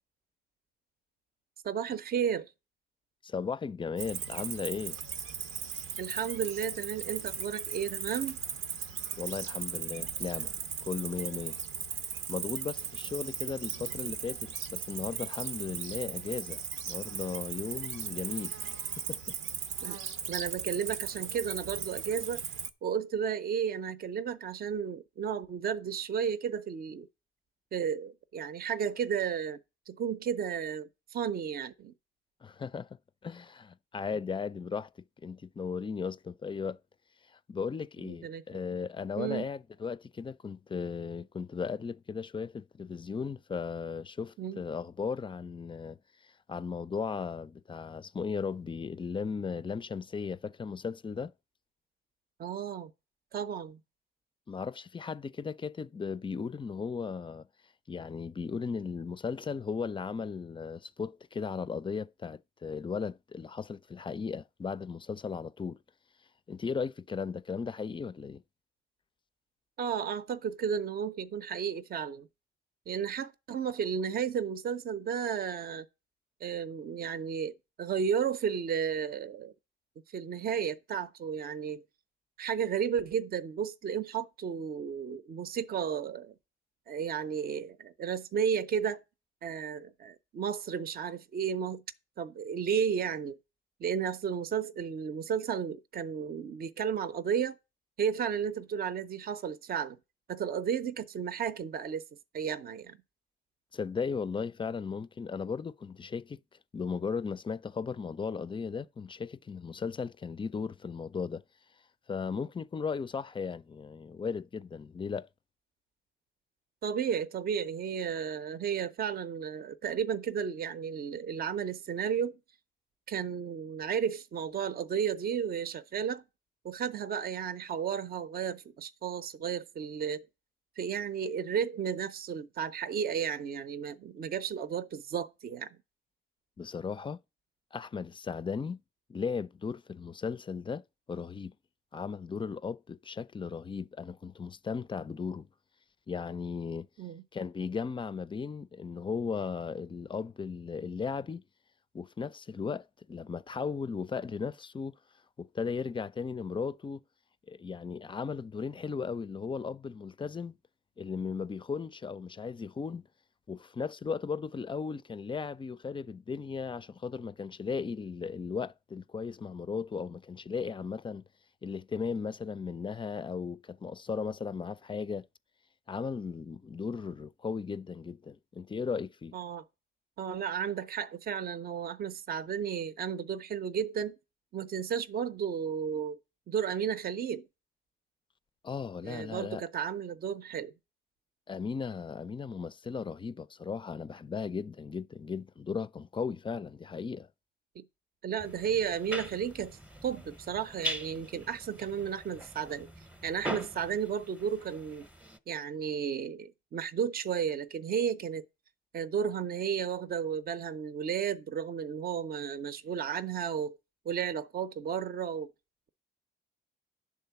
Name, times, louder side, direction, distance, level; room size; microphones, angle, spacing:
voice 1, 1.6-2.5 6.0-8.4 19.8-20.0 20.3-22.4 22.8-27.1 27.7-29.6 29.9-31.9 38.0-38.4 39.2-39.5 44.4-44.6 52.4-52.9 53.3-53.8 69.8-72.3 72.9-75.9 76.4-77.5 77.8-79.5 80.1-81.8 82.4-86.3 86.9-89.0 89.4-91.8 92.2-93.4 93.8-97.6 98.0-100.0 100.3-102.0 102.3-103.0 116.8-122.4 123.1-126.2 126.6-130.3 130.8-135.7 147.0-147.2 179.3-179.6 180.2-184.2 184.5-186.2 186.5-187.5 189.0-190.7 197.8-197.9 198.2-202.9 203.2-205.1 205.5-208.4 208.9-213.8 214.1-215.5, right 7 dB, 50° right, 0.6 m, -33 dB
voice 2, 3.2-5.0 9.2-10.5 10.8-11.6 12.3-18.5 19.1-19.3 32.4-33.0 33.2-34.9 35.2-36.8 37.3-46.0 46.2-51.3 54.5-57.5 57.9-65.8 66.5-68.4 103.7-106.4 106.7-111.4 112.1-115.3 136.6-137.2 137.7-138.8 139.1-141.5 141.9-145.5 146.1-146.9 147.3-151.4 151.9-154.9 155.4-157.0 157.5-160.6 161.0-163.1 163.5-171.2 171.6-175.3 175.9-179.4 188.6-189.6 191.5-197.3, left 5 dB, 25° left, 0.4 m, -36 dB
Cricket, 4.0-22.7, right 7 dB, 90° right, 0.8 m, -37 dB
sound 1, 198.4-205.4, right 1 dB, 5° right, 0.7 m, -41 dB
10.5 x 3.7 x 6.9 m
cardioid pair, 90°, 20 cm